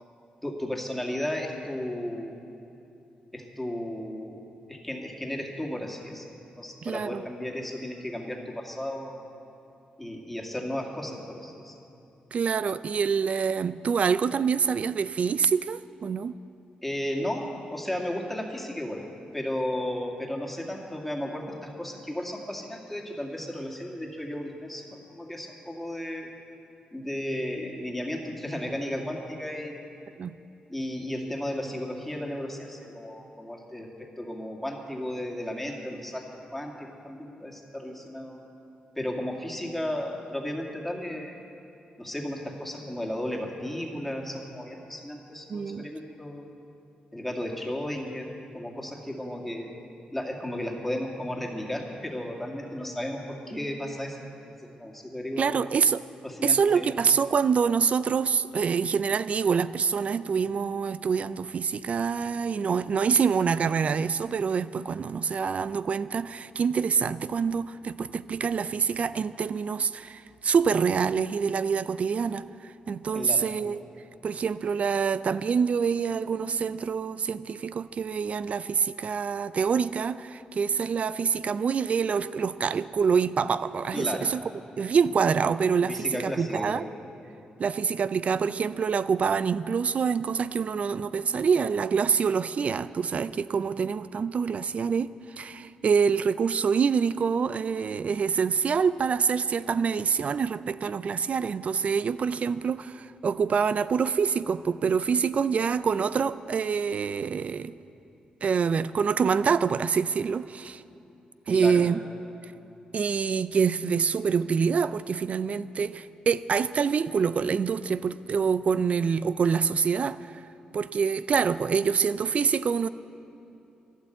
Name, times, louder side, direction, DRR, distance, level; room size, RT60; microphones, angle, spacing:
voice 1, 0.4-2.4 3.3-4.4 4.7-6.3 6.6-9.2 10.0-11.8 16.8-19.0 19.3-26.3 26.9-29.9 30.7-38.4 39.0-41.4 42.0-46.5 47.1-49.7 50.1-54.2 54.5-55.6 56.2-57.0 73.1-73.5 83.9-84.3 85.8-86.9 111.5-111.9, left 1 dB, 5° left, 0 dB, 2.2 m, -34 dB
voice 2, 6.8-7.2 12.3-16.3 30.2-30.3 45.5-45.9 55.4-56.0 56.4-73.8 74.2-84.4 84.8-86.9 87.6-107.8 108.4-110.8 111.5-112.0 112.9-120.2 120.7-122.9, right 6 dB, 50° right, 15 dB, 0.4 m, -26 dB
12.0 x 12.0 x 8.1 m, 2.8 s
cardioid pair, 80°, 3 cm